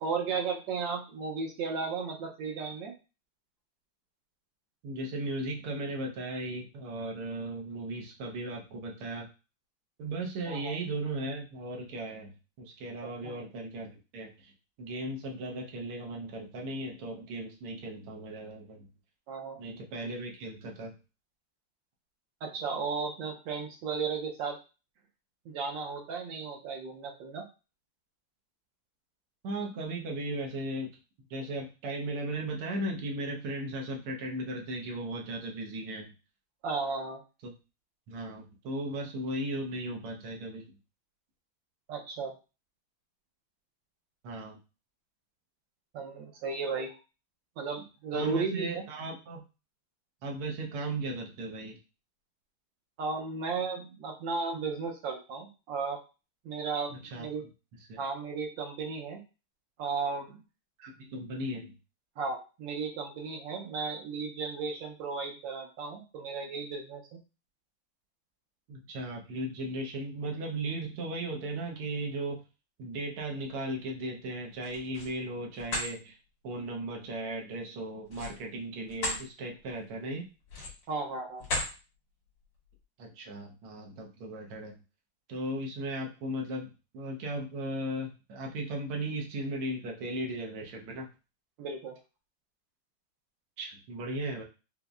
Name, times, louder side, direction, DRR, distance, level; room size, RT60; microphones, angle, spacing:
voice 1, 0.0-2.9 10.5-10.8 13.2-13.3 19.3-19.6 22.4-24.6 25.5-27.5 36.6-37.2 41.9-42.3 45.9-46.9 47.6-48.8 53.0-56.0 56.4-57.4 58.0-59.2 59.8-60.3 62.2-67.2 80.9-81.4 91.6-92.0, right 4 dB, 70° right, 1 dB, 1.2 m, -35 dB
voice 2, 4.8-9.3 10.0-14.5 14.8-18.9 19.6-20.9 29.4-30.9 31.3-36.1 37.4-37.5 38.1-40.6 44.2-44.6 48.1-49.4 50.2-51.8 56.9-57.3 57.9-58.0 60.8-61.8 68.7-72.4 72.8-76.2 76.4-80.2 83.0-84.8 85.3-91.1 93.6-94.4, right 1 dB, 90° right, 0 dB, 1.7 m, -36 dB
sound 1, 74.5-75.1 75.6-75.9 78.0-79.2 79.7-79.9 80.4-80.9 81.4-81.8, left 1 dB, 85° left, 2.1 m, -34 dB
5.3 x 2.0 x 2.3 m, 0.32 s
omnidirectional pair, 2.3 m